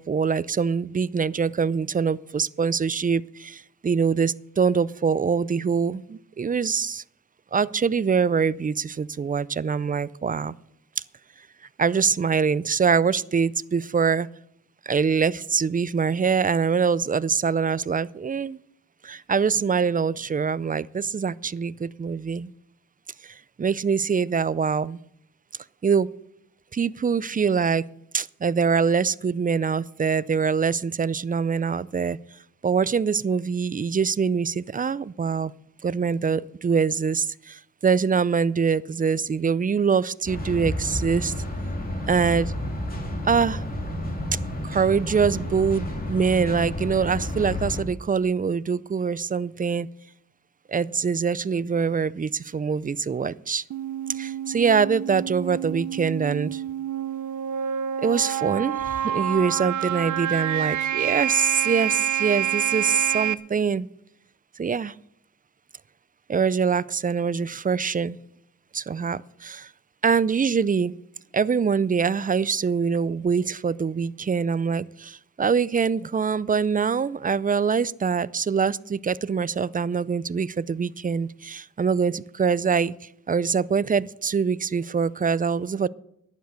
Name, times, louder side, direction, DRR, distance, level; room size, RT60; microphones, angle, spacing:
voice 1, 0.0-7.0 7.5-10.5 11.8-14.3 14.9-18.6 19.0-22.5 23.2-25.0 25.8-26.1 26.7-27.9 28.1-32.2 32.6-35.5 35.8-41.3 42.1-42.5 43.2-43.6 44.3-44.4 44.6-49.9 50.7-53.6 54.1-56.6 58.0-63.9 64.6-64.9 66.3-68.2 68.7-69.7 70.0-70.9 71.3-85.9, right 6 dB, 30° right, 20 dB, 0.4 m, -24 dB
sound 1, 40.2-47.8, left 1 dB, 30° left, 2.7 m, -31 dB
sound 2, 53.7-63.3, right 10 dB, 75° right, 0.7 m, -27 dB
11.5 x 10.5 x 6.8 m, 0.74 s
wide cardioid pair, 90°, 30 cm